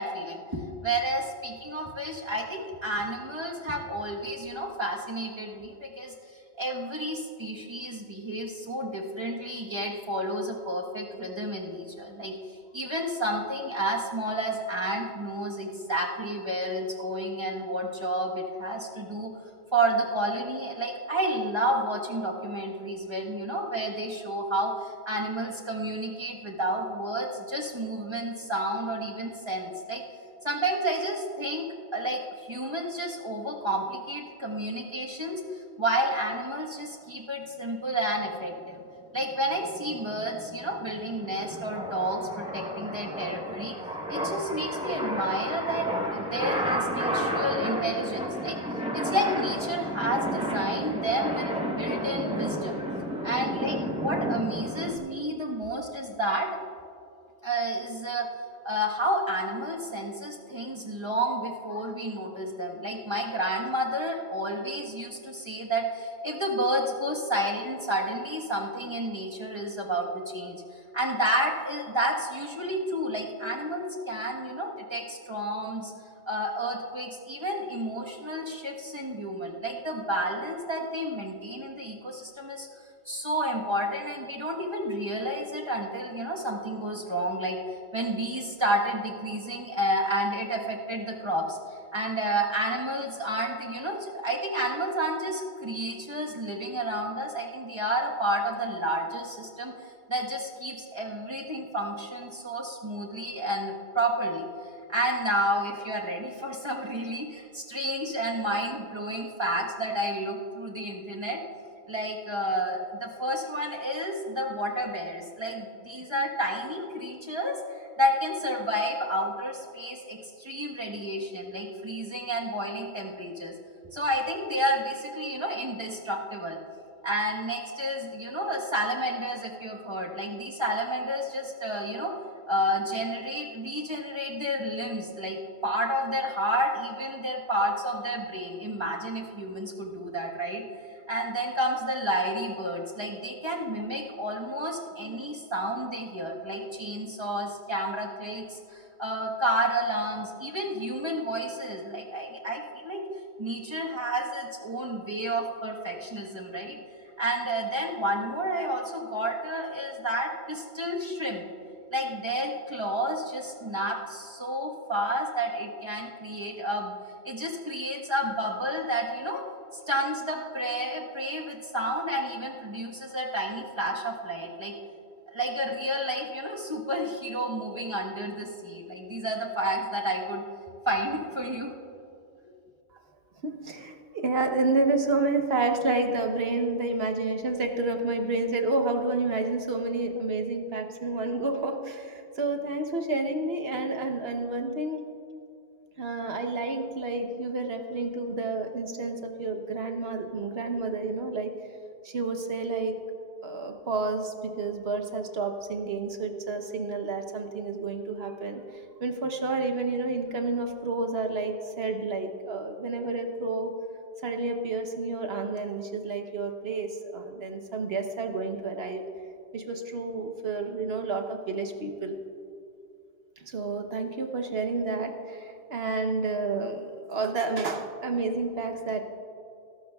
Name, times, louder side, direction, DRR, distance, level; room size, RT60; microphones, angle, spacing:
voice 1, 0.0-19.3 19.7-30.0 30.4-31.6 31.9-38.8 39.1-43.7 44.1-48.6 48.9-52.8 53.2-56.6 57.4-58.3 58.6-75.9 76.3-82.7 83.0-111.4 111.9-123.5 123.9-126.6 127.0-132.1 132.5-140.6 141.1-153.1 153.4-156.8 157.2-161.4 161.9-166.9 167.2-169.4 169.7-174.7 175.3-180.4 180.9-181.7, right 1 dB, 25° right, -1 dB, 1.3 m, -30 dB
sound 1, 39.6-55.0, equal, 5° right, 1.0 m, -32 dB
voice 2, 183.4-195.0 196.0-201.5 202.0-203.0 203.4-208.6 209.0-213.7 214.2-219.0 219.5-222.2 223.4-229.0, right 3 dB, 65° right, 5 dB, 1.2 m, -30 dB
20.0 x 12.0 x 2.3 m, 2.5 s
omnidirectional pair, 1.1 m